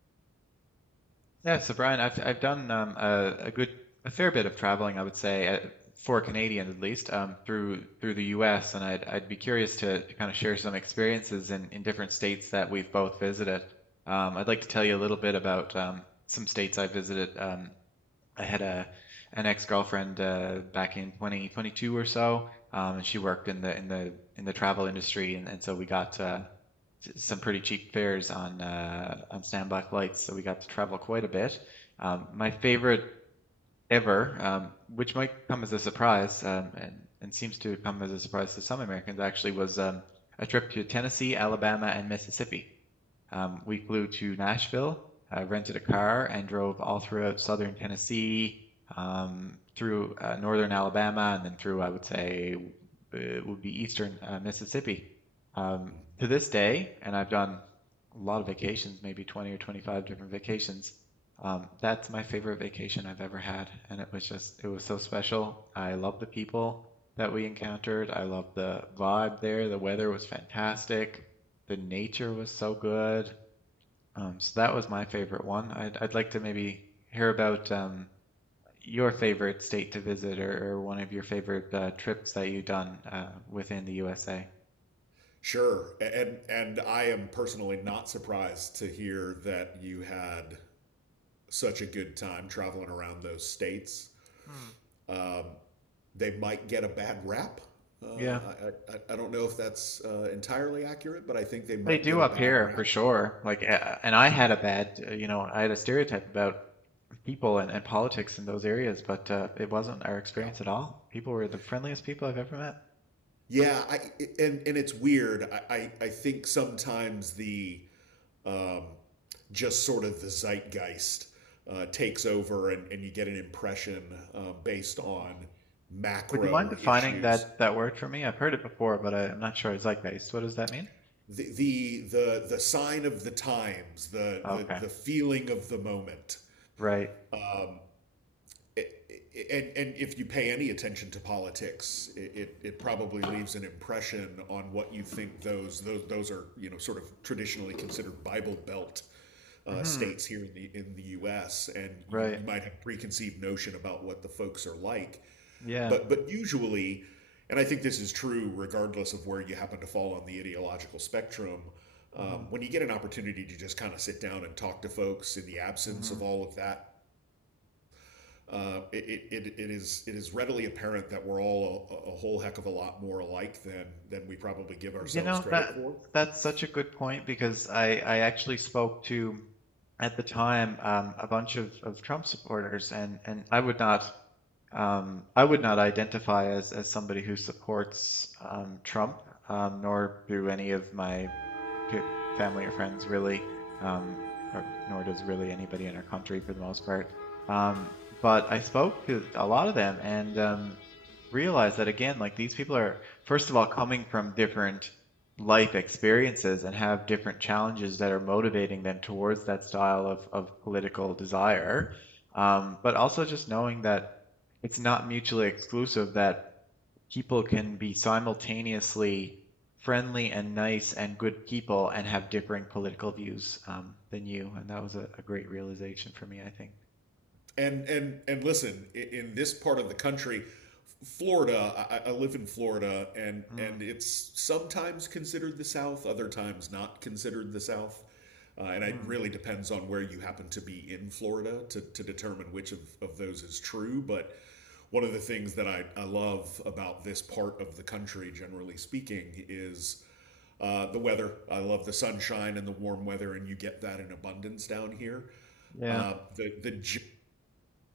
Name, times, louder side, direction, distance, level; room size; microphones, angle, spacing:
voice 1, 1.4-3.7 4.0-5.6 6.0-13.6 14.1-16.0 16.3-17.7 18.4-22.4 22.7-26.5 27.0-33.0 33.9-40.0 40.4-42.6 43.3-45.0 45.3-48.5 48.9-52.7 53.1-55.0 55.5-55.9 56.2-57.6 58.1-60.9 61.4-66.7 67.2-71.2 71.7-73.3 74.1-76.8 77.1-78.0 78.8-84.5 94.5-94.7 98.2-98.4 101.9-106.5 107.3-112.7 126.4-130.9 134.4-134.8 136.8-137.1 149.7-150.1 152.1-152.4 155.6-155.9 162.2-162.5 165.9-166.2 175.0-175.7 176.1-179.4 180.0-184.1 184.7-189.1 189.4-191.3 191.9-192.0 192.4-193.4 193.8-194.2 194.5-197.0 197.5-197.9 198.2-200.8 201.3-204.9 205.4-214.0 214.7-216.4 217.1-219.3 219.8-226.7 233.5-233.8 238.9-239.1 255.7-256.0, left 1 dB, 5° left, 0.8 m, -31 dB
voice 2, 85.4-90.6 91.5-94.1 94.4-94.7 95.1-95.6 96.1-97.7 98.0-102.8 110.4-110.5 111.5-111.7 113.5-117.8 118.4-119.0 119.5-125.5 125.9-127.4 131.3-136.4 137.3-137.8 138.8-166.8 168.0-175.9 227.6-257.0, right 3 dB, 45° right, 1.1 m, -34 dB
Drawer open or close, 141.7-143.5 144.6-146.2 146.7-149.2 149.8-149.9 150.4-150.5 150.9-151.2, left 1 dB, 35° left, 3.7 m, -46 dB
sound 1, 191.1-203.0, left 1 dB, 60° left, 1.8 m, -42 dB
Wind instrument woodwind instrument, 191.2-195.8, right 6 dB, 80° right, 0.5 m, -42 dB
12.0 x 11.5 x 8.9 m
head